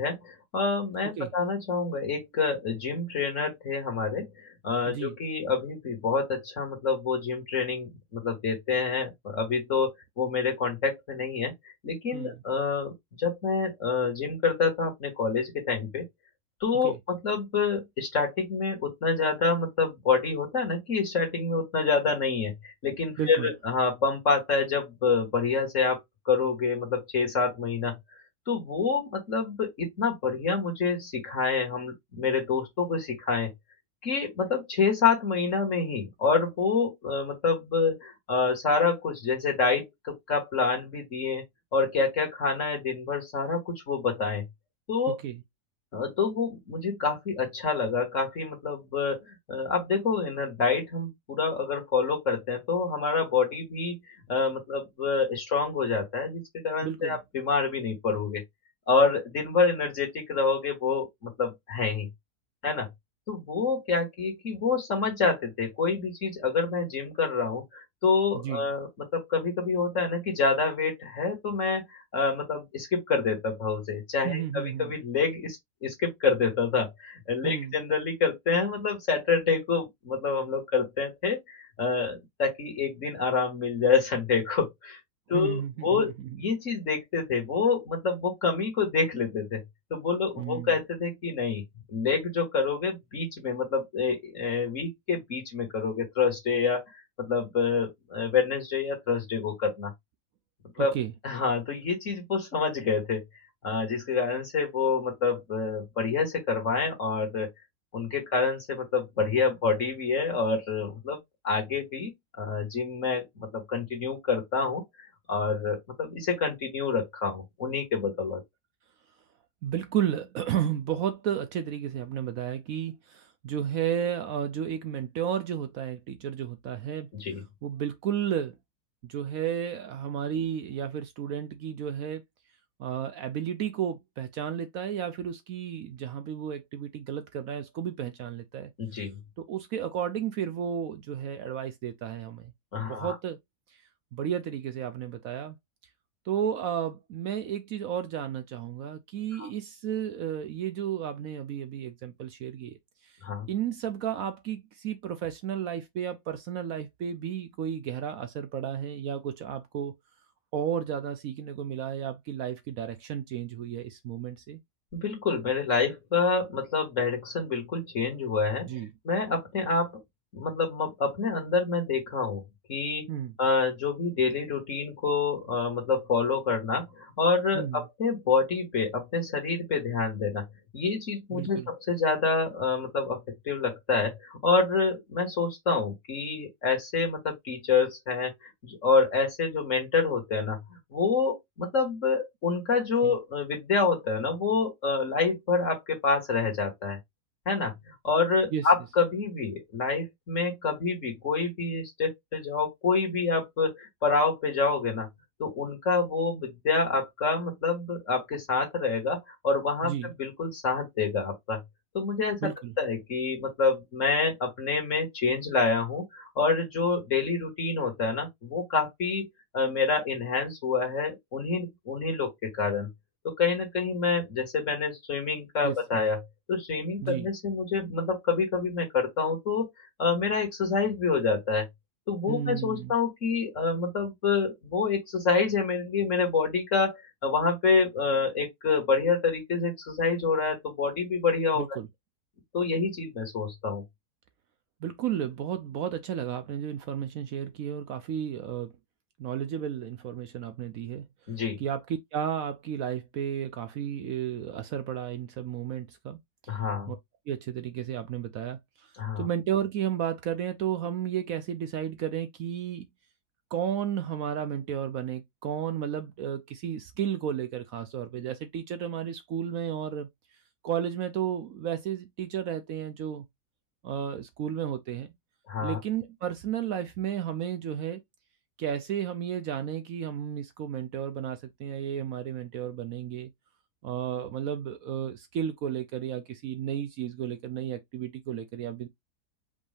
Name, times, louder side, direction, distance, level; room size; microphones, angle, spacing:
voice 1, 0.0-11.5 11.8-16.0 16.6-26.0 26.3-28.0 28.5-33.5 34.0-41.4 41.7-44.4 44.9-45.2 45.9-54.0 54.3-58.4 58.9-62.1 62.6-62.9 63.3-85.0 85.3-86.1 86.4-89.6 89.9-91.6 91.9-96.8 97.2-99.9 100.8-101.0 101.2-103.2 103.6-107.5 107.9-112.1 112.4-114.8 115.3-118.4 127.2-127.4 138.8-139.2 142.7-143.1 149.4-149.5 153.2-153.5 164.9-168.7 169.0-169.9 170.3-172.4 172.7-173.1 173.4-180.4 180.7-188.3 188.6-197.0 197.5-205.1 205.4-211.6 211.9-212.5 212.8-219.3 219.5-222.9 223.2-226.2 226.5-229.7 230.0-231.7 232.1-241.7 242.5-243.8 251.3-251.6 256.5-256.9 259.0-259.3 275.5-275.8, left 4 dB, 50° left, 2.0 m, -27 dB
voice 2, 23.2-23.5 45.1-45.4 56.8-57.2 68.3-68.7 74.2-75.0 77.4-77.8 85.3-86.4 90.4-90.7 100.8-101.1 119.6-127.1 127.6-128.5 129.0-132.2 132.8-138.7 139.4-143.4 144.1-145.6 146.3-152.8 153.0-153.1 153.5-159.9 160.5-164.6 168.7-168.9 173.1-173.4 177.5-177.9 181.3-181.7 193.0-193.2 198.5-198.7 209.8-210.1 212.4-212.7 225.6-225.8 227.0-227.3 232.3-232.9 241.6-241.9 244.8-248.7 249.2-251.1 251.6-256.2 256.4-256.5 256.9-257.0 257.3-258.9 259.2-262.9 263.5-270.1 270.6-273.3 273.8-275.1 275.6-278.0 278.6-283.3 283.8-288.9, right 9 dB, 65° right, 0.9 m, -33 dB
5.3 x 2.5 x 3.4 m
omnidirectional pair, 1.7 m